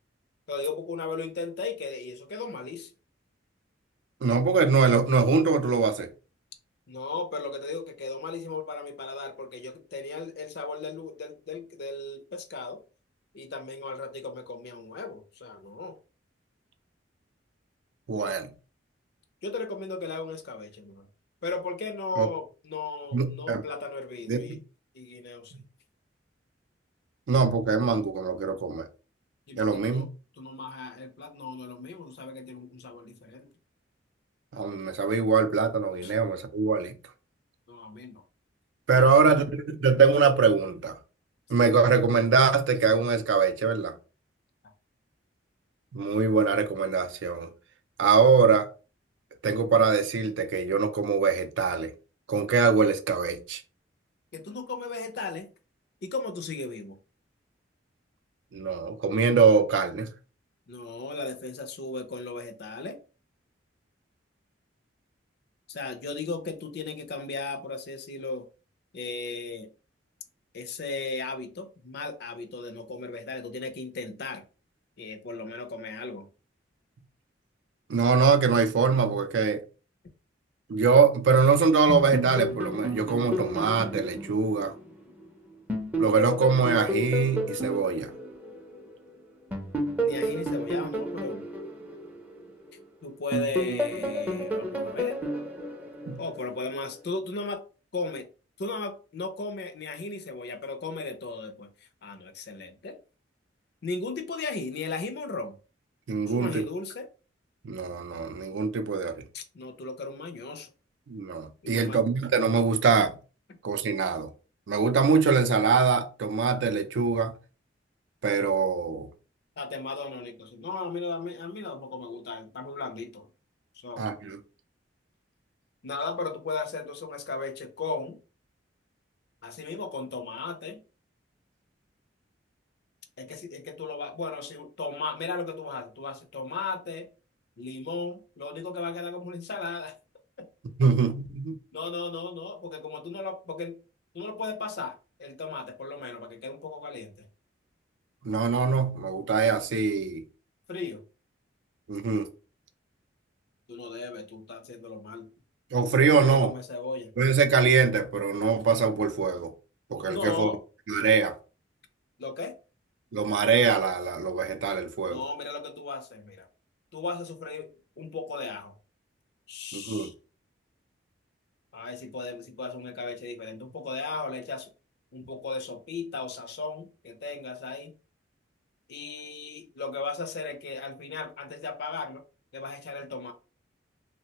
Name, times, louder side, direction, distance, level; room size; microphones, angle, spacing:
voice 1, 0.5-2.9 6.9-12.8 13.3-16.0 19.4-21.1 21.4-24.6 24.9-25.5 29.5-30.1 30.4-33.5 36.0-36.1 37.7-38.2 39.0-39.3 54.3-55.5 56.0-57.0 60.7-63.0 65.7-68.4 68.9-69.7 70.5-74.4 75.0-76.3 90.0-91.5 93.0-95.2 96.2-97.6 97.9-98.3 98.6-101.7 102.0-103.0 103.8-105.6 106.3-107.1 109.3-110.7 111.6-112.0 119.6-123.3 123.8-124.1 125.8-128.2 129.4-130.8 133.2-137.1 137.6-139.9 140.4-140.5 141.7-143.8 144.1-147.3 150.7-151.0 153.7-155.3 156.0-157.1 160.0-160.6 162.2-162.5 165.1-166.5 166.9-168.7 169.5-170.1 171.7-174.7 175.1-177.9 178.9-182.2 182.5-183.3, left 3 dB, 60° left, 0.5 m, -36 dB
voice 2, 4.2-6.1 18.1-18.5 22.2-22.3 23.1-23.6 24.3-24.6 27.3-28.9 29.6-30.1 34.5-36.9 38.9-41.0 41.5-44.0 45.9-47.5 48.0-48.7 49.4-51.9 52.3-53.6 58.5-60.1 77.9-79.6 80.7-84.7 86.0-88.1 96.1-96.2 106.1-106.7 107.6-109.2 111.1-113.2 113.6-114.3 114.7-117.4 118.2-119.1 124.0-124.4 140.8-141.5 148.2-150.2 151.9-152.3 155.7-156.5 157.2-159.5 159.9-160.5 160.9-161.4 163.1-165.2 169.7-170.1, right 5 dB, 75° right, 0.4 m, -23 dB
sound 1, 81.9-85.2 85.7-88.9 89.5-92.8 93.3-96.6, equal, 10° right, 0.4 m, -31 dB
3.0 x 2.1 x 2.8 m
head